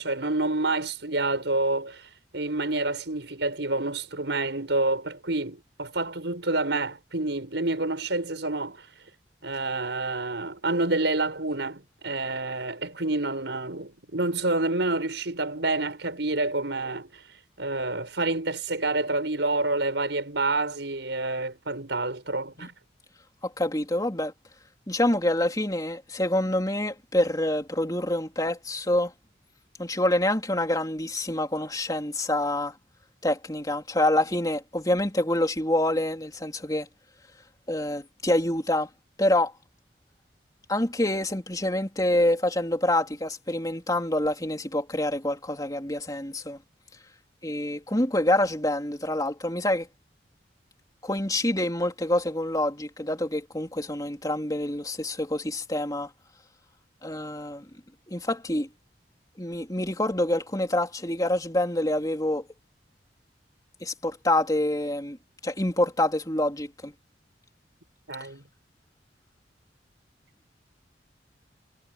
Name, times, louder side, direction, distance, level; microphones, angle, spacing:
voice 1, 0.0-2.0 2.3-8.8 9.4-17.1 17.6-22.7 68.1-68.4, right 2 dB, 85° right, 6.0 m, -28 dB
voice 2, 23.4-24.3 24.9-29.1 29.8-32.8 33.2-36.9 37.7-38.9 39.2-39.5 40.7-46.6 47.4-49.9 51.0-56.1 57.0-57.7 58.1-58.7 59.4-62.5 63.8-65.2 65.4-66.9, left 1 dB, 20° left, 3.6 m, -26 dB
head